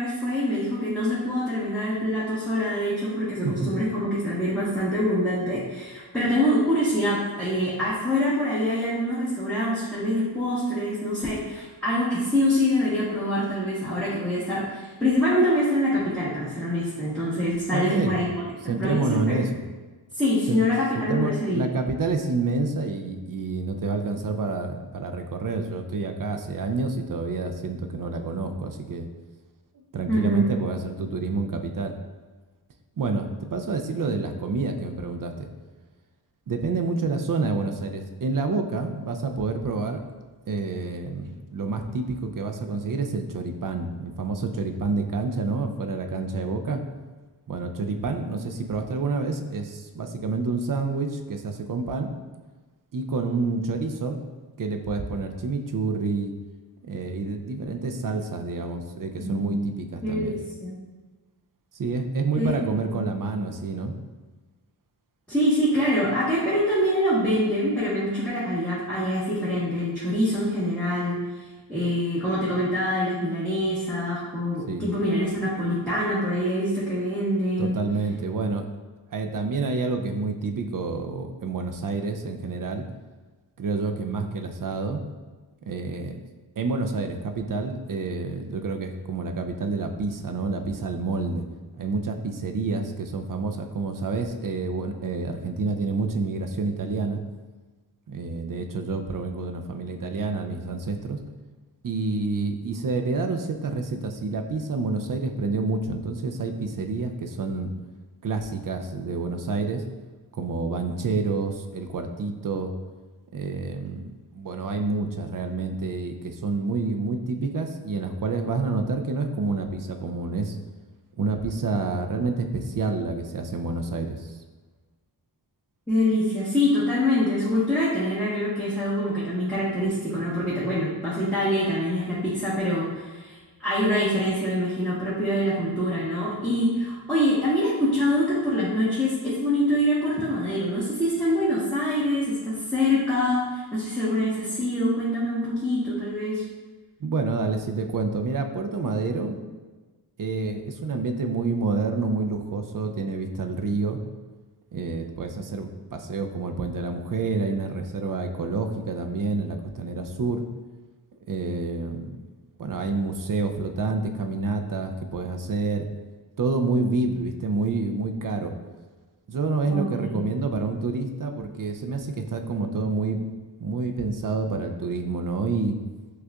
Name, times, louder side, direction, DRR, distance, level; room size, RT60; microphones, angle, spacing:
voice 1, 0.0-18.3 18.6-19.4 20.2-21.6 30.1-30.5 59.2-59.5 60.0-60.8 62.4-62.5 62.8-62.9 65.3-77.8 125.9-146.4 169.7-170.2, equal, 5° left, -10 dB, 1.0 m, -25 dB
voice 2, 17.7-18.2 18.7-19.5 20.5-20.6 20.9-29.1 29.9-31.9 33.0-35.5 36.5-40.0 40.5-46.8 47.5-52.1 52.9-54.2 54.6-56.3 56.8-60.4 61.7-63.9 74.7-74.8 77.6-78.7 79.1-82.8 83.6-85.0 85.7-86.2 86.6-91.4 91.8-97.2 98.1-101.2 101.8-107.7 108.2-109.8 110.3-112.7 113.3-120.6 121.2-124.3 147.0-149.4 150.2-154.0 154.7-160.4 161.3-162.2 162.6-165.9 166.4-168.5 169.3-173.3 173.6-175.8, right 3 dB, 50° right, 6 dB, 0.4 m, -28 dB
6.1 x 2.4 x 2.3 m, 1.3 s
cardioid pair, 45°, 46 cm